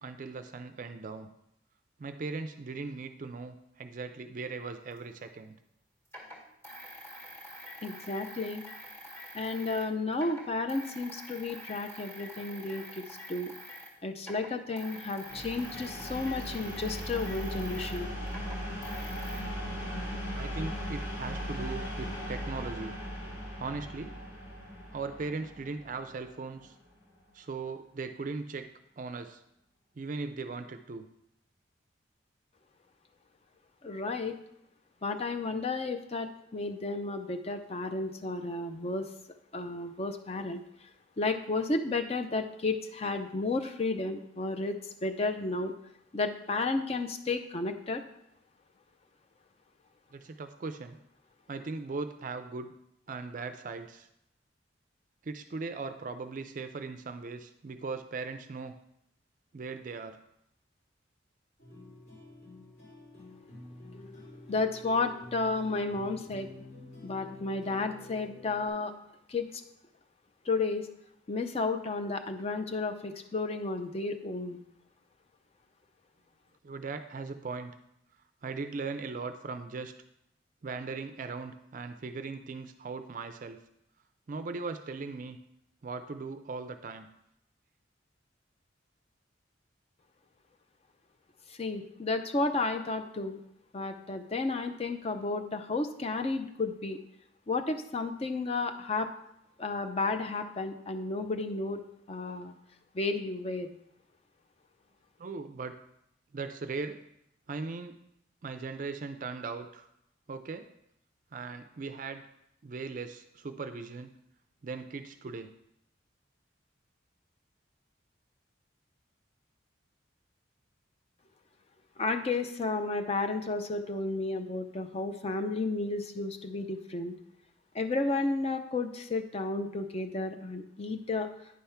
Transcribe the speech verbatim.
until the sun went down. My parents didn't need to know exactly where I was every second. Exactly. And uh, now parents seems to be track everything their kids do. It's like a thing have changed so much in just a one generation. I think it has to do with technology. Honestly, our parents didn't have cell phones, so they couldn't check on us, even if they wanted to. Right. But I wonder if that made them a better parents or a worse, uh, worse parent. Like, was it better that kids had more freedom, or it's better now that parent can stay connected? That's a tough question. I think both have good and bad sides. Kids today are probably safer in some ways because parents know where they are. That's what uh, my mom said, but my dad said uh, kids today's miss out on the adventure of exploring on their own. Your dad has a point. I did learn a lot from just wandering around and figuring things out myself. Nobody was telling me what to do all the time. See, that's what I thought too. But uh, then I think about how scary it could be. What if something uh, hap- uh, bad happened and nobody knew uh, where you were? True, but that's rare. I mean, my generation turned out okay, and we had way less supervision than kids today. I guess uh, my parents also told me about uh, how family meals used to be different. Everyone uh, could sit down together and eat uh,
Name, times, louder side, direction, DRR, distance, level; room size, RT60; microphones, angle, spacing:
voice 1, 0.0-1.3 2.0-5.5 20.3-22.9 23.6-24.2 24.9-26.8 27.3-28.7 29.0-29.4 30.0-31.0 50.1-51.0 51.5-52.7 53.1-54.1 55.2-58.8 59.5-60.2 76.6-77.7 78.4-79.9 80.6-83.6 84.3-85.4 85.8-87.1 105.2-105.8 106.3-107.1 107.5-108.0 108.4-109.9 110.3-110.7 111.3-112.2 112.6-114.1 114.6-115.5, right 4 dB, 45° right, 9 dB, 0.4 m, -39 dB
sound 1, 5.0-5.1 6.1-9.9 10.1-13.9 14.2-19.4, equal, 15° left, 2.0 m, -47 dB
voice 2, 7.8-8.6 9.3-13.5 14.0-18.1 33.8-34.4 35.0-39.1 39.5-40.6 41.2-44.8 45.0-45.7 46.1-48.0 64.5-66.5 67.0-68.9 69.3-69.6 70.5-70.9 71.3-74.6 91.5-93.4 93.7-97.0 97.5-99.1 99.6-101.8 102.1-102.6 102.9-103.7 122.0-127.1 127.7-131.3, left 3 dB, 30° left, 7 dB, 0.5 m, -32 dB
sound 2, 15.2-26.9, equal, 70° left, 2.7 m, -38 dB
sound 3, 61.6-68.7, left 2 dB, 50° left, 2.6 m, -49 dB
9.5 x 3.4 x 5.7 m, 0.79 s
head